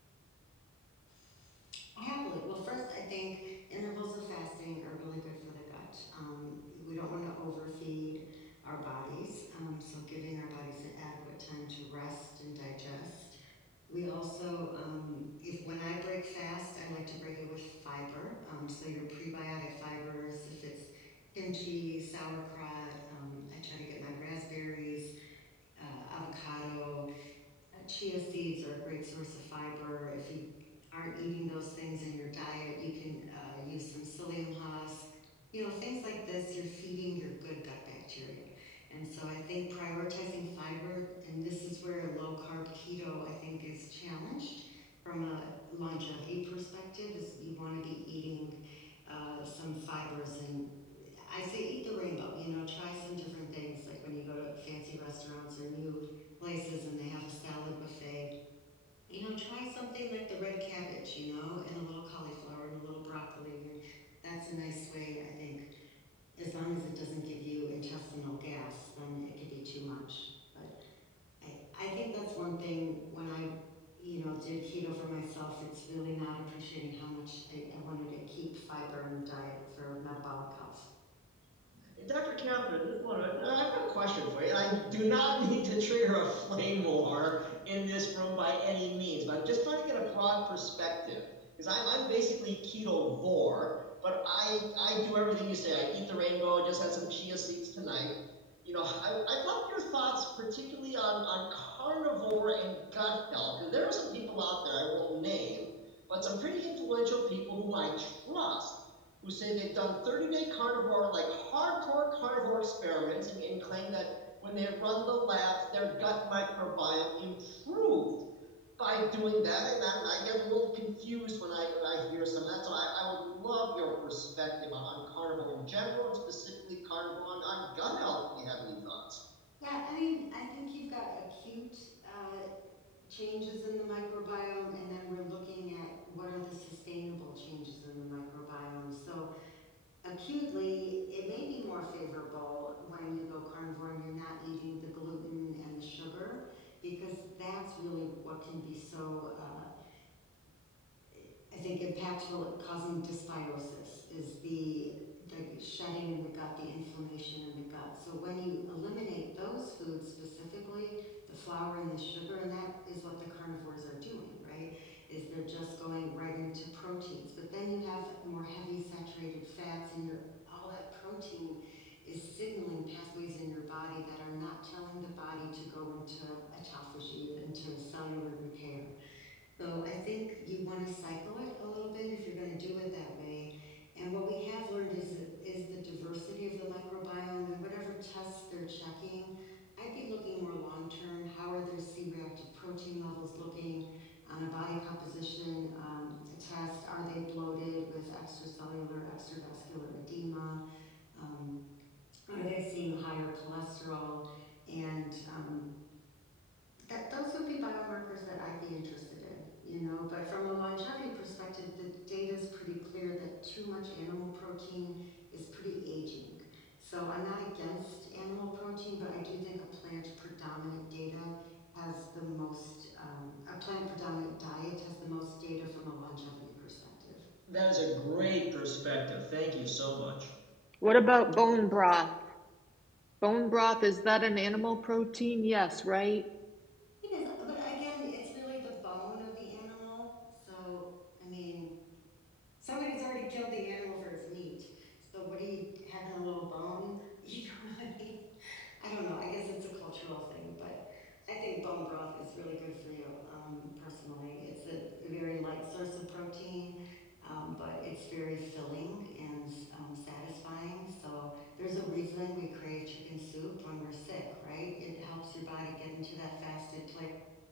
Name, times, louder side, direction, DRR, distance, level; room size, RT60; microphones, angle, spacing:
voice 1, 1.7-13.5 13.9-25.5 25.8-27.4 27.7-30.4 30.9-35.0 35.5-56.1 56.4-58.3 59.1-64.0 64.2-66.0 66.3-70.9 71.4-73.5 74.0-80.9 129.6-132.5 133.1-139.6 140.0-150.0 151.1-170.2 170.5-201.6 202.3-205.7 206.9-227.3 237.0-240.1 240.4-240.8 241.2-241.7 242.6-248.1 248.4-267.1, left 1 dB, 65° left, -5 dB, 3.0 m, -43 dB
voice 2, 82.0-91.2 91.6-93.7 94.0-98.1 98.7-105.7 106.1-108.7 109.2-114.1 114.4-118.1 118.8-129.2 227.5-230.3, right 2 dB, 65° right, 0 dB, 1.9 m, -34 dB
voice 3, 230.8-232.1 233.2-236.2, equal, ahead, 10 dB, 0.4 m, -28 dB
11.5 x 5.6 x 5.3 m, 1.2 s
head